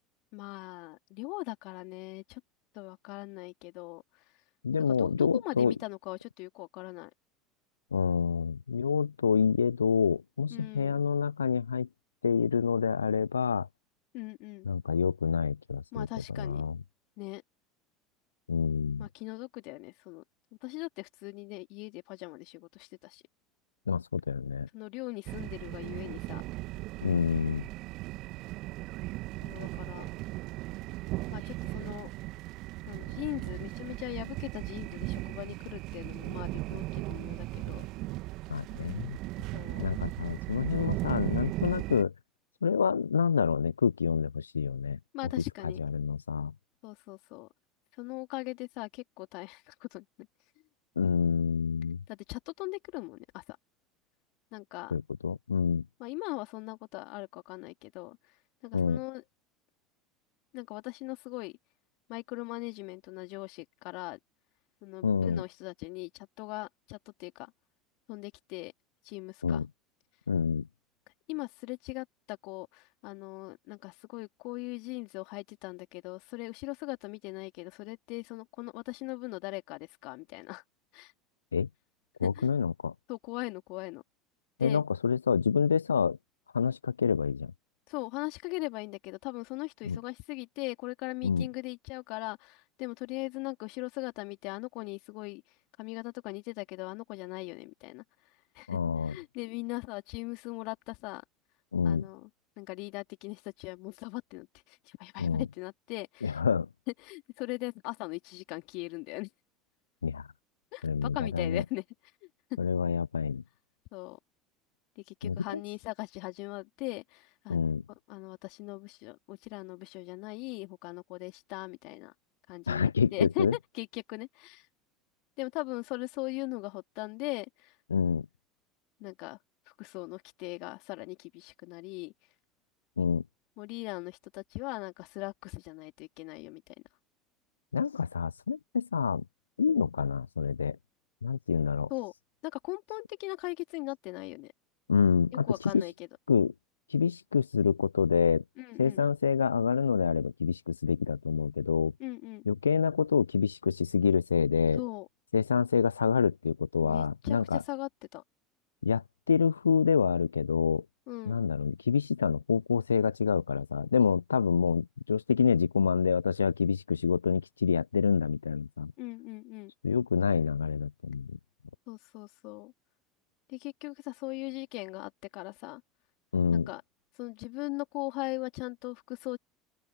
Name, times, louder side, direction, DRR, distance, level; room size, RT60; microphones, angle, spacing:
voice 1, 0.3-2.4 2.7-4.0 4.9-7.1 10.5-11.0 14.1-14.7 15.9-16.6 17.2-17.4 19.0-20.2 20.6-23.2 24.7-26.4 29.4-30.1 31.3-32.1 32.9-37.9 39.5-39.9 45.1-45.8 46.8-47.5 48.0-50.3 52.1-53.4 54.5-54.9 56.0-58.2 58.6-59.2 60.5-61.5 62.1-64.2 64.8-67.5 68.1-68.7 69.0-69.6 71.3-80.6 80.9-81.1 82.2-82.5 83.1-84.0 84.6-84.8 87.9-95.4 95.8-98.0 98.5-101.2 101.8-102.3 102.6-106.4 107.0-109.3 110.7-111.8 112.5-112.6 113.9-114.2 115.0-117.6 118.1-122.1 122.5-124.7 125.4-127.7 129.0-129.4 129.8-132.1 133.6-136.6 141.9-142.1 142.4-144.5 145.4-145.9 148.6-149.0 152.0-152.5 154.8-155.1 156.8-158.2 161.1-161.4 169.0-169.7 171.9-172.7 173.5-175.8 176.5-176.8 177.2-179.4, left 27 dB, 60° left, 3.7 m, -40 dB
voice 2, 4.6-5.7 7.9-11.9 12.2-13.7 14.7-16.8 18.5-19.1 23.9-24.7 27.0-27.7 38.5-39.2 39.8-42.1 42.6-45.0 45.6-46.5 51.0-52.0 54.9-55.9 58.7-59.0 65.0-65.4 69.4-69.7 70.3-70.7 81.5-81.7 82.2-82.9 84.6-86.2 86.5-87.5 89.8-90.0 91.2-91.5 98.7-99.1 101.7-102.1 105.2-105.5 106.2-106.7 110.0-110.3 110.8-111.6 112.6-113.4 115.2-115.6 117.5-117.8 122.7-123.6 127.9-128.3 133.0-133.2 137.7-139.2 139.6-140.8 141.2-141.9 144.9-145.9 146.3-146.5 146.9-148.4 148.8-151.9 152.5-154.8 155.3-157.6 158.8-160.9 161.3-168.9 169.8-171.3 176.3-176.7, left 6 dB, 85° left, 0.3 m, -27 dB
sound 1, 25.3-42.0, right 20 dB, 55° right, 1.7 m, -37 dB
open air
figure-of-eight pair, 70°, 0 cm